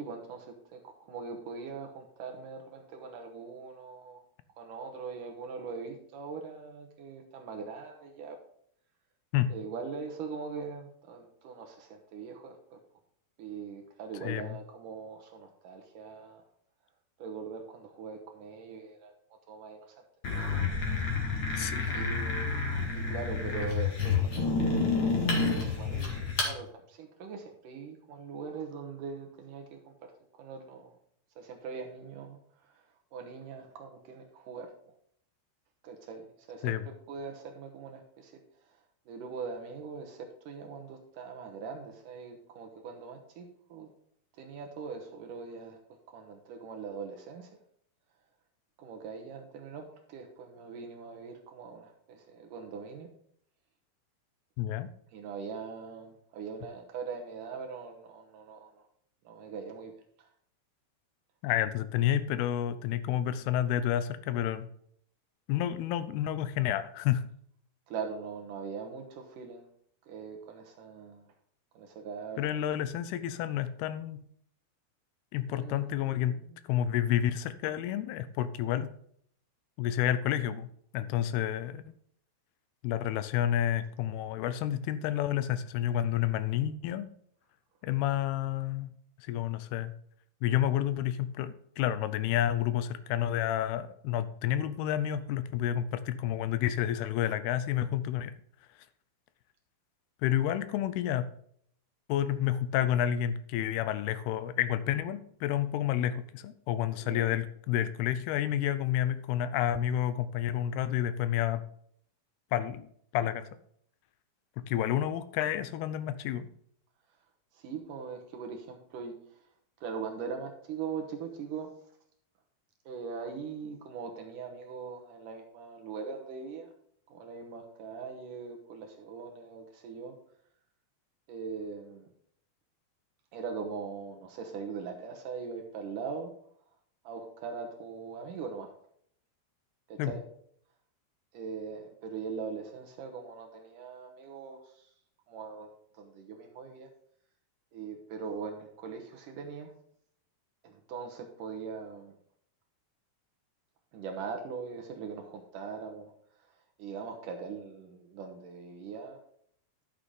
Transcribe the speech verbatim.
pues entonces te- como que podía juntarme de repente con algunos, con otros, y algunos lo he visto ahora que están más grandes ya. E Mm, igual eso como que no- tú no se siente viejo después, po. Y claro, igual sí, da como su nostalgia recordar cuando jugabas con ellos y era como todo más inocente. sí. Y, y claro, pero después con el tiempo, igual, claro, sí, creo que siempre hay como lugares donde tenía que compartir con otros. O sea, siempre había niños o niñas con quienes jugar, ¿cachai? O sea, Sí, siempre pude hacerme como una especie de grupo de amigos, excepto ya cuando estaba más grande, ¿sabes? Como que cuando más chico tenía todo eso, pero ya después cuando entré como en la adolescencia, como que ahí ya terminó porque después me vinimos a vivir como a una especie de condominio ya. y no había, había una cabra de mi edad, pero no, no, no, no, no me caía muy bien. Ah, ya, entonces teníais, pero teníais como personas de tu edad cerca, pero no, no, no congeniaba. Claro, no, no había mucho feeling eh, con esa, con esa Pero cabra. en la adolescencia quizás no es tan Mm, importante como, que, como vi- vivir cerca de alguien, es porque igual, porque se vaya al colegio, po. Entonces las relaciones como igual son distintas en la adolescencia. Son yo cuando uno es más niño, es más, así como no sé. Y yo me acuerdo, por ejemplo, claro, no tenía un grupo cercano de, a- no tenía un grupo de amigos con los que podía compartir como cuando quisiera decir algo de la casa y me junto con ellos. Pero igual como que ya, por- me juntaba con alguien que vivía más lejos, igual pena igual, pero un poco más lejos quizás. O cuando salía ya. del, del colegio, ahí me quedaba con mi ami- con a- amigo o compañero un rato y después me iba para la casa. Porque igual uno busca eso cuando es más chico. Sí, pues es que por ejemplo, y- claro, cuando era más chico, chico, chico, eh, ahí como tenía amigos en la misma lugar donde vivía, como en las mismas calles, poblaciones o qué sé yo, eh, era como, no sé, salir de la casa, ibais para el lado a buscar a tu amigo nomás, Sí, ¿cachai? Eh, pero ya en la adolescencia, como no tenía amigos como a donde yo mismo vivía, eh, pero en el colegio sí tenía, entonces podía llamarlo y decirle que nos juntáramos. Y digamos que acá el- donde vivía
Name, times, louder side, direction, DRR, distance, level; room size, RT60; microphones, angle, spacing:
voice 1, 0.0-4.2 4.6-8.4 9.5-12.8 13.4-16.4 17.2-19.1 19.5-19.9 21.9-22.6 22.9-30.1 30.4-31.0 31.4-32.4 32.7-32.8 33.1-34.7 35.8-36.7 37.1-38.4 39.1-43.9 44.4-45.8 46.1-47.5 48.8-53.1 55.1-58.8 59.2-59.9 60.2-60.3 67.9-69.7 70.1-71.3 71.8-72.5 75.5-76.6 106.9-107.3 117.5-119.1 119.8-121.7 122.9-126.7 127.1-130.2 131.3-132.1 133.3-136.3 137.0-138.7 139.9-140.2 141.3-144.9 145.3-145.7 146.0-146.9 147.7-149.7 150.6-152.1 153.9-156.1 156.8-159.2, right 5 dB, 70° right, 3 dB, 2.3 m, -41 dB
voice 2, 14.2-14.6 21.6-22.0 36.6-36.9 54.6-54.9 61.4-64.7 65.5-67.3 72.4-74.2 75.3-76.4 76.7-78.9 79.8-80.7 80.9-81.8 82.8-87.1 87.8-88.9 89.2-89.9 90.4-98.4 100.2-101.3 102.1-111.6 112.5-112.9 113.1-113.5 114.6-116.5 140.0-140.1, left 11 dB, 85° left, 13 dB, 2.6 m, -30 dB
sound 1, 20.2-26.5, left 4 dB, 45° left, 2.1 m, -29 dB
11.5 x 6.8 x 3.7 m, 0.65 s
omnidirectional pair, 4.5 m